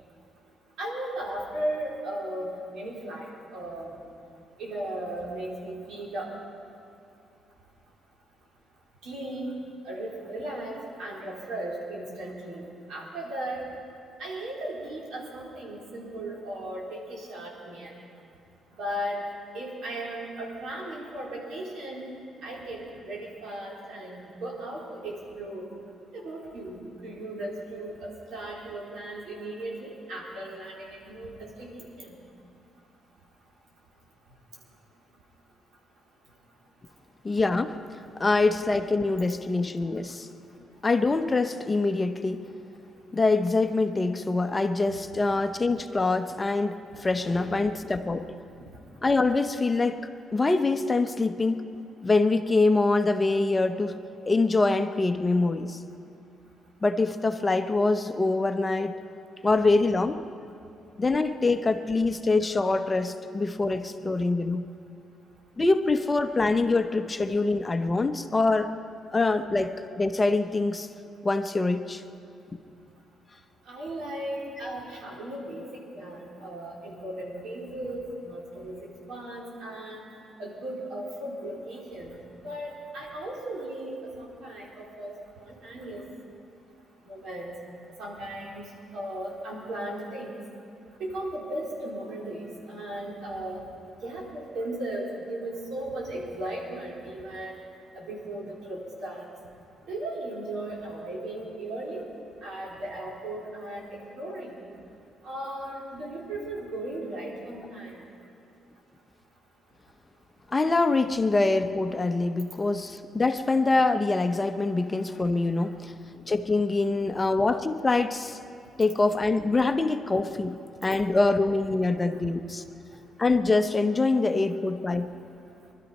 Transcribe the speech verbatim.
I know that after uh, any flight, uh, it uh, makes me feel uh, clean, re- relaxed, and refreshed instantly. After that, I either eat a something simple or take a short nap. But if I am uh, traveling for vacation, I get ready fast and go out to explore. What about you? Do you rush to uh, start your plans immediately after landing a new destination? Yeah, uh, it's like a new destination, yes. I don't trust immediately. The excitement takes over. I just uh, change clothes and freshen up and step out. I always feel like, why waste time sleeping when we came all the way here to enjoy and create memories? But if the flight was overnight or very long, then I take at least a short rest before exploring, you know. Do you prefer planning your trip schedule in advance or uh, like deciding things once you reach? I like uh, having a basic plan, uh, important places, must visit spots, and a good uh, food locations. But I also need some time for spontaneous moments. Sometimes uh, unplanned things become the best memories, and uh, gap of themselves give me so much excitement even uh, before the trip starts. Do you enjoy arriving early at the airport and exploring, or do you prefer going right on time? I love reaching the airport early because that's when the real excitement begins for me, you know. Checking in, uh, watching flights take off, and grabbing a coffee and uh, roaming near the gates and just enjoying the airport vibe.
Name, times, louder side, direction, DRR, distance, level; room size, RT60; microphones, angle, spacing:
voice 1, 0.8-4.0 4.6-6.3 9.0-9.5 9.8-13.6 14.2-17.9 18.8-19.2 19.5-22.1 22.4-25.7 26.1-32.2 73.7-80.0 80.4-85.1 85.5-86.0 87.1-87.5 88.0-90.4 91.0-93.6 94.0-97.6 97.9-99.3 99.9-102.0 102.4-104.6 105.2-108.0, right 1 dB, 75° right, -3 dB, 3.8 m, -36 dB
voice 2, 37.2-37.8 38.2-40.3 40.8-42.4 43.1-48.3 49.0-51.7 52.0-54.0 54.3-55.8 56.8-58.9 59.4-60.2 61.0-64.6 65.6-68.7 69.1-70.9 71.2-72.0 110.5-115.9 116.3-118.4 118.8-122.6 123.2-125.1, left 3 dB, 25° left, 8 dB, 0.8 m, -24 dB
21.0 x 12.5 x 5.4 m, 2.6 s
cardioid pair, 90°, 0 cm